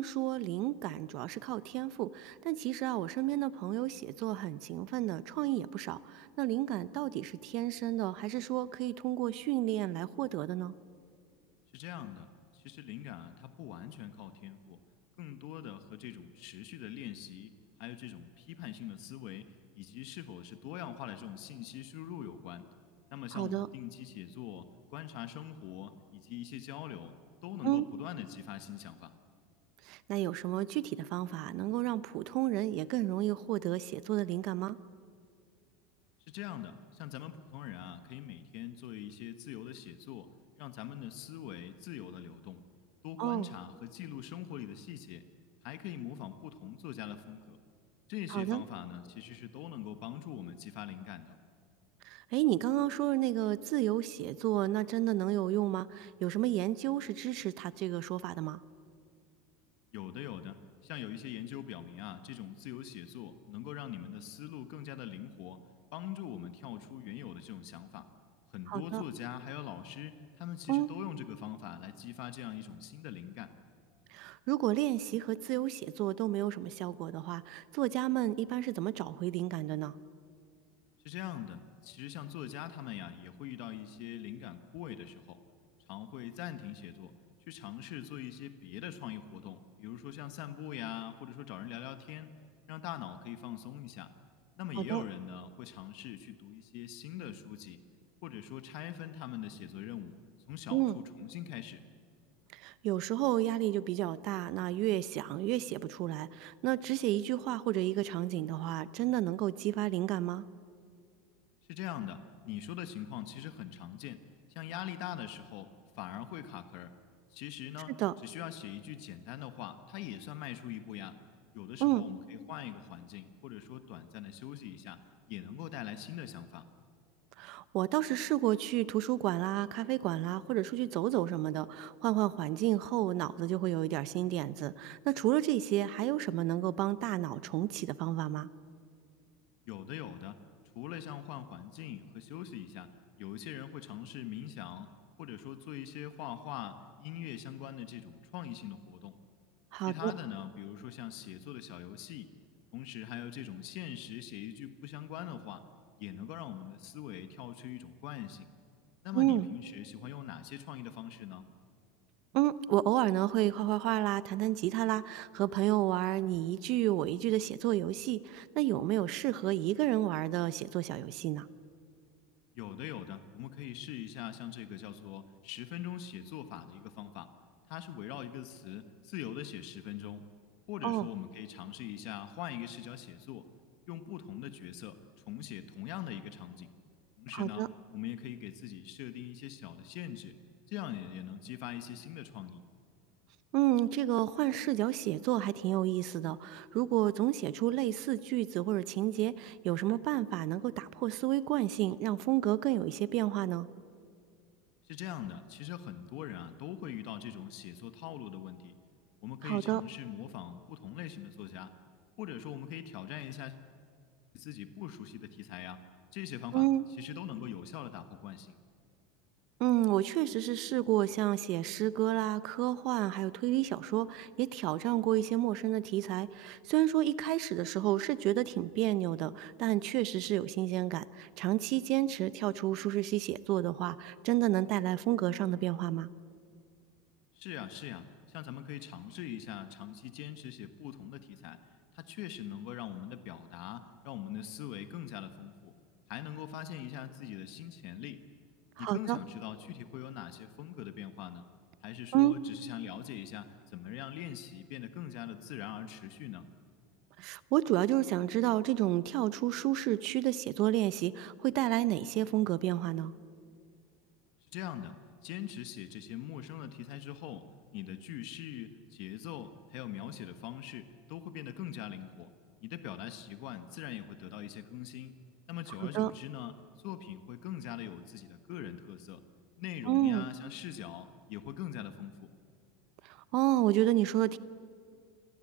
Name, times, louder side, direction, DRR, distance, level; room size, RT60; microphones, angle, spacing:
voice 1, 0.0-10.7 23.3-23.7 27.6-27.9 29.9-34.8 43.2-43.5 48.3-48.6 52.1-58.6 68.7-69.0 70.7-70.9 74.1-79.9 94.8-95.0 100.7-101.0 102.5-110.4 118.0-118.1 121.8-122.0 127.4-138.5 149.7-150.1 159.1-159.5 162.3-171.5 180.8-181.1 187.4-187.7 193.5-203.7 209.4-209.8 216.5-216.9 219.6-236.1 248.8-249.2 252.1-252.4 257.2-263.1 275.8-276.1 279.9-280.2 283.0-284.4, right 15 dB, 50° right, 17 dB, 0.8 m, -31 dB
voice 2, 11.7-12.3 12.5-14.8 15.2-22.7 23.1-27.1 27.4-29.1 36.3-40.3 40.6-42.6 43.0-45.3 45.6-47.6 48.1-51.4 59.9-65.6 65.9-68.1 68.5-73.5 81.0-85.4 85.9-87.1 87.5-92.3 92.7-94.1 94.6-97.8 98.2-100.2 100.5-101.8 111.7-114.2 114.5-116.9 117.3-121.2 121.5-126.7 139.6-140.4 140.7-142.9 143.2-144.9 145.2-149.2 149.8-152.3 152.7-155.6 156.0-158.5 159.0-161.4 172.5-177.3 177.7-180.3 180.7-183.5 183.9-186.7 187.2-190.3 190.7-192.6 204.8-208.7 209.2-211.7 212.2-213.6 214.3-215.8 216.1-218.6 237.3-241.6 241.9-245.7 246.1-248.2 248.8-251.4 251.8-256.4 264.5-267.5 267.7-272.3 272.6-275.2 275.5-279.2 279.6-282.3, left 12 dB, 55° left, 10 dB, 1.2 m, -43 dB
28.5 x 21.0 x 8.6 m, 2.2 s
supercardioid pair, 155°, 0 cm